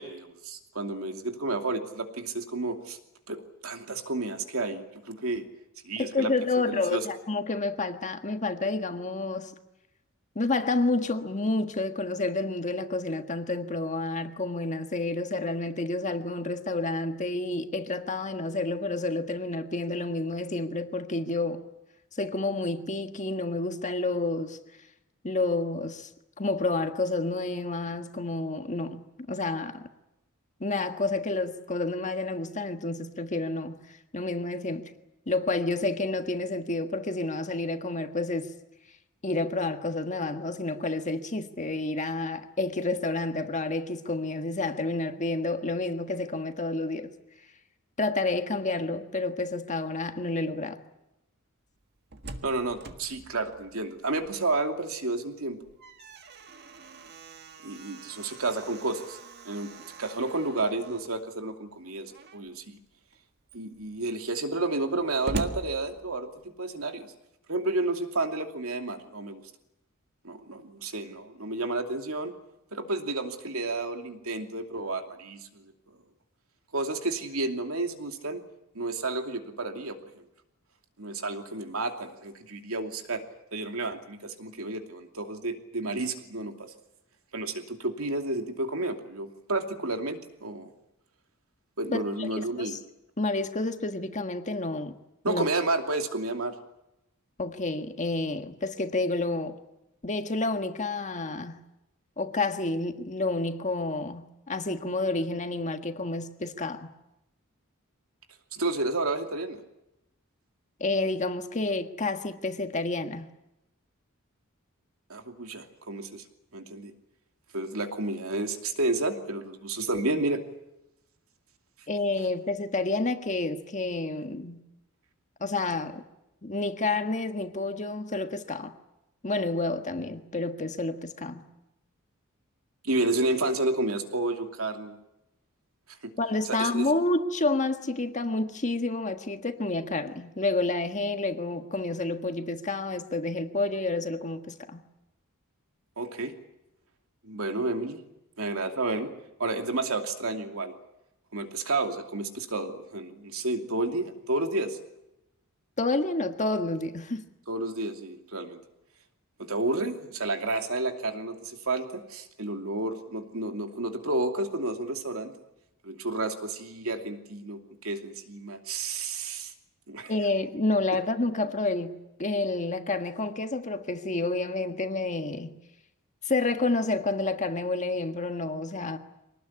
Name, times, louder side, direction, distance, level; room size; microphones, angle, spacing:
voice 1, 0.0-3.0 3.3-3.4 3.6-5.4 5.8-6.3 6.7-7.0 52.4-55.6 57.6-59.2 59.4-59.7 60.0-62.8 63.5-67.1 67.5-69.4 70.2-72.3 72.7-75.7 76.7-78.4 78.7-80.0 81.0-83.2 83.5-86.7 87.3-90.7 91.8-92.8 95.2-96.5 108.5-109.6 115.1-116.2 116.5-116.9 117.5-120.4 132.8-135.0 136.0-136.1 136.6-136.8 146.0-146.3 147.2-148.0 148.4-149.1 149.4-150.7 151.3-154.8 157.5-158.6 159.4-165.3 165.8-169.5 169.9-170.1, right 2 dB, 80° right, 2.8 m, -31 dB
voice 2, 6.0-9.5 10.3-21.6 22.1-24.6 25.2-26.1 26.4-29.0 29.3-29.9 30.6-33.8 34.1-34.9 35.3-38.5 39.2-47.1 48.0-50.8 92.2-92.8 93.2-95.0 95.3-95.5 97.4-99.6 100.0-101.6 102.2-106.9 110.8-113.3 121.9-124.6 125.4-126.0 126.4-128.7 129.2-131.4 136.2-144.8 155.8-157.3 170.1-171.9 172.2-175.5 176.2-179.0, left 2 dB, 35° left, 1.6 m, -29 dB
Slam, 51.8-54.6 55.0-55.1 55.5-61.2 62.0-62.6 63.1-63.2 63.4-66.6, right 2 dB, 50° right, 1.7 m, -42 dB
24.5 x 19.5 x 9.9 m
head